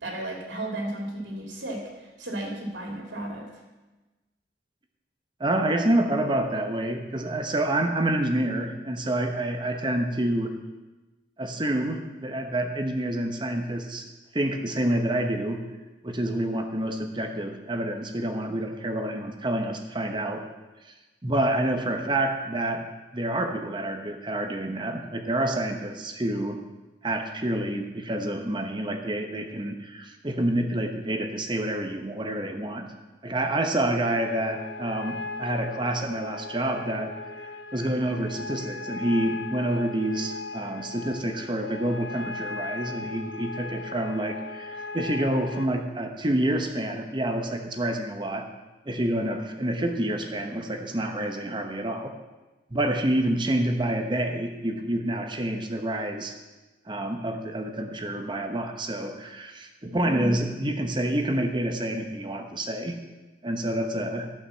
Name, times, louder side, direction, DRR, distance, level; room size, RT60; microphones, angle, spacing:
voice 1, 0.0-3.5 59.9-60.4, right 1 dB, 85° right, -1 dB, 2.7 m, -34 dB
voice 2, 5.4-10.5 11.4-14.1 14.3-15.6 16.0-20.5 20.8-20.9 21.2-22.9 23.1-26.6 27.0-32.9 33.2-48.5 48.8-52.1 52.7-56.4 56.9-63.0 63.4-64.3, right 1 dB, 25° right, 5 dB, 0.9 m, -28 dB
sound 1, 34.0-45.7, left 3 dB, 70° left, 0.8 m, -38 dB
13.0 x 5.9 x 7.1 m, 1.1 s
head